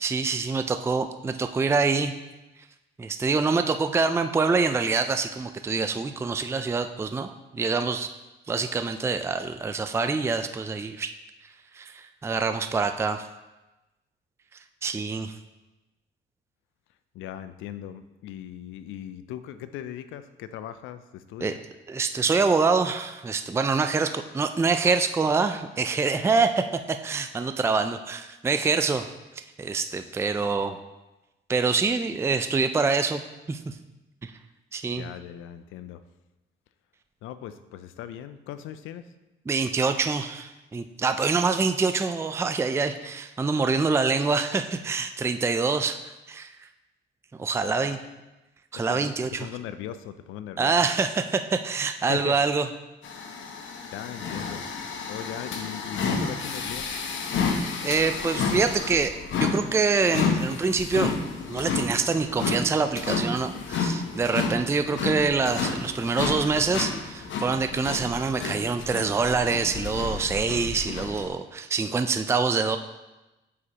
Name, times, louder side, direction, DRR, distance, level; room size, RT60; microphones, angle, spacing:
voice 1, 0.0-2.1 3.0-8.1 8.5-11.1 11.7-13.3 14.8-15.3 21.4-21.6 21.9-29.1 29.6-30.8 31.5-33.2 33.5-33.7 34.2-34.3 34.7-35.1 39.5-46.0 46.3-46.5 47.4-48.0 48.7-49.5 50.6-52.7 57.8-61.1 61.5-72.8, right 4 dB, 15° right, 8 dB, 0.4 m, -25 dB
voice 2, 17.1-21.6 34.9-36.0 37.2-39.1 47.7-47.8 48.8-49.1 49.4-50.7 52.1-52.4 53.9-54.7 55.1-56.9, left 11 dB, 90° left, 12 dB, 0.4 m, -38 dB
sound 1, 53.0-71.3, left 5 dB, 70° left, 0.9 m, -31 dB
8.0 x 5.1 x 2.9 m, 1.0 s
cardioid pair, 90°, 20 cm